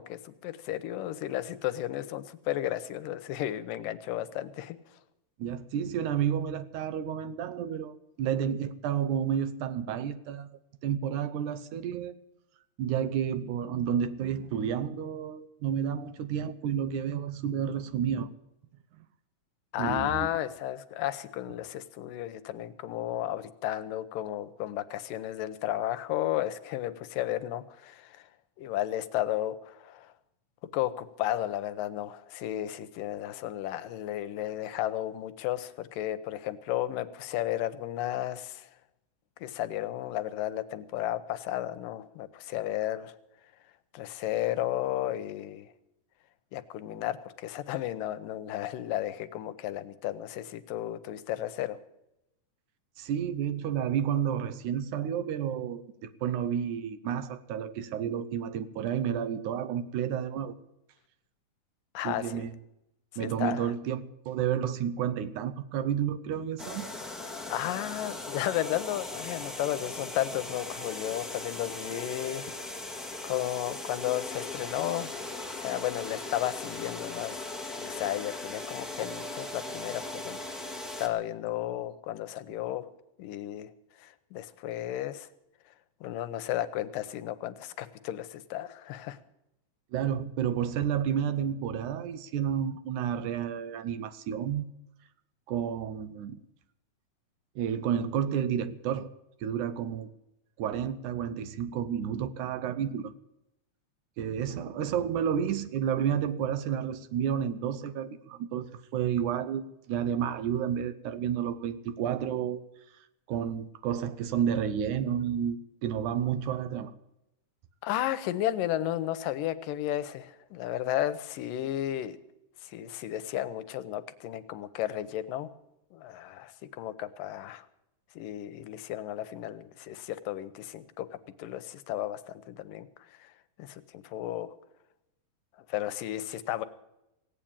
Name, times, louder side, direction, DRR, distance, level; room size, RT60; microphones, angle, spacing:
voice 1, 0.0-4.8 19.7-28.3 28.6-30.1 30.7-38.7 39.4-43.1 43.9-45.7 46.5-51.8 61.9-62.5 63.2-63.7 67.5-72.5 73.2-75.1 75.6-77.4 77.8-80.5 81.0-82.8 83.2-83.7 84.0-85.3 86.0-89.2 117.8-122.2 122.6-125.5 125.9-127.7 128.2-131.1 131.4-132.9 133.6-134.5 135.7-136.7, left 13 dB, 85° left, 13 dB, 2.5 m, -33 dB
voice 2, 5.4-10.5 10.8-12.1 12.8-18.3 19.8-20.3 53.0-60.6 62.0-62.6 63.2-66.9 89.9-94.7 95.5-96.4 97.6-99.1 99.4-100.1 100.6-103.1 104.2-112.6 113.3-116.9, right 9 dB, 75° right, 13 dB, 2.0 m, -31 dB
sound 1, 66.6-81.1, left 2 dB, ahead, 0.6 m, -39 dB
17.0 x 9.0 x 8.7 m, 0.87 s
omnidirectional pair, 3.8 m